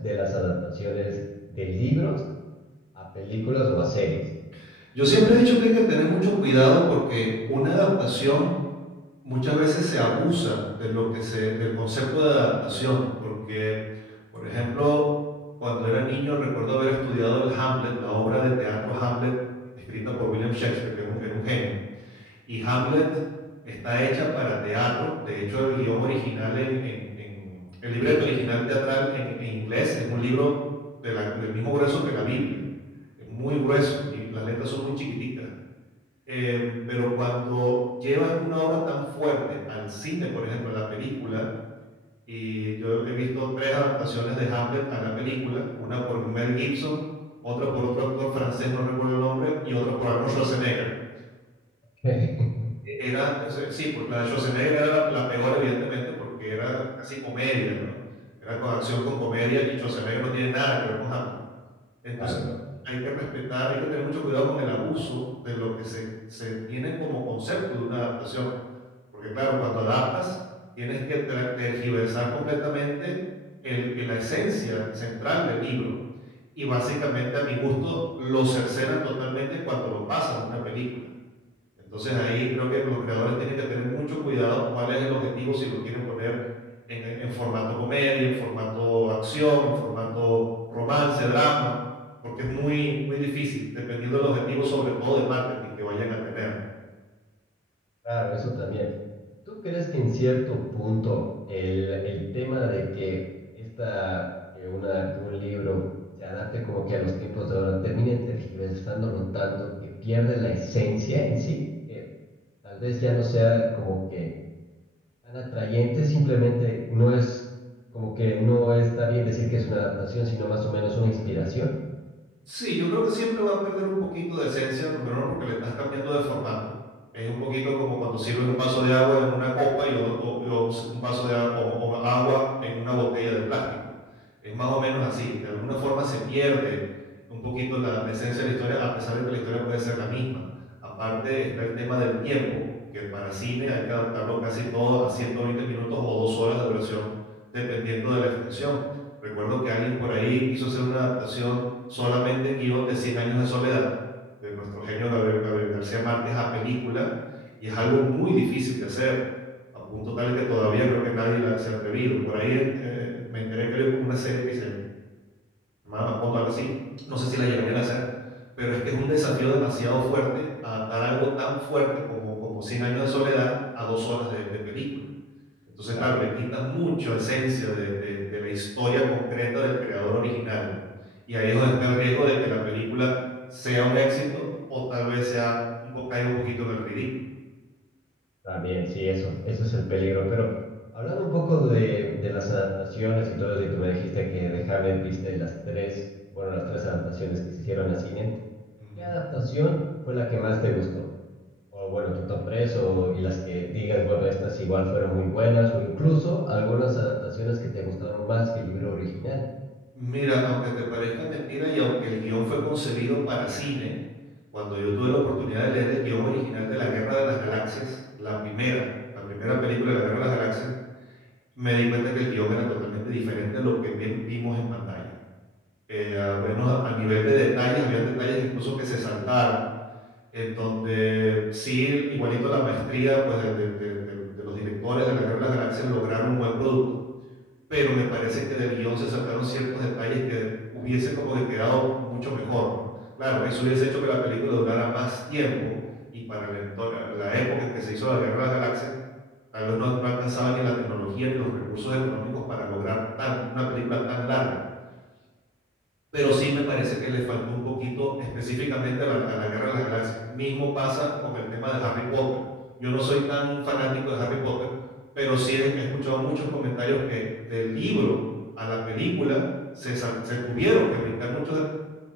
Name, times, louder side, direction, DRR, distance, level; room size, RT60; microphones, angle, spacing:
voice 1, 0.0-2.2 2.9-4.2 52.0-52.7 62.2-62.6 98.0-98.9 99.5-103.2 103.5-104.3 104.5-105.8 106.2-112.1 112.6-114.3 115.2-117.4 117.9-121.7 175.9-176.1 188.4-190.5 190.9-196.0 196.3-198.3 199.0-201.1 201.7-209.5, equal, 30° left, -1 dB, 0.5 m, -26 dB
voice 2, 4.6-8.5 9.2-13.7 14.1-15.0 15.6-19.3 19.9-21.7 22.1-23.0 23.6-30.5 31.0-32.6 33.3-35.5 36.3-37.7 38.0-41.5 42.3-47.0 47.4-50.9 52.8-57.9 58.4-61.3 62.0-62.3 62.8-63.2 63.5-66.0 66.3-68.5 69.1-70.3 70.8-73.1 73.6-75.9 76.6-81.0 81.8-86.3 86.9-90.4 90.7-91.7 92.4-96.5 122.5-126.5 127.1-133.6 134.4-136.8 137.3-140.4 141.0-142.6 142.9-147.1 147.5-148.8 149.3-153.8 154.4-157.1 157.6-159.1 159.9-164.8 165.8-166.7 167.1-168.0 168.6-174.8 175.8-180.8 181.3-183.1 183.5-185.6 185.9-187.0 198.8-199.1 209.9-213.9 214.5-218.8 219.1-220.7 221.6-225.1 225.9-229.6 230.3-236.8 237.7-240.4 240.7-242.8 243.2-245.7 246.1-248.9 249.5-254.6 256.1-262.2 262.8-264.7 265.1-268.2 268.6-269.4 269.7-271.6, equal, 75° right, -8 dB, 1.4 m, -26 dB
3.8 x 2.9 x 3.2 m, 1.2 s
head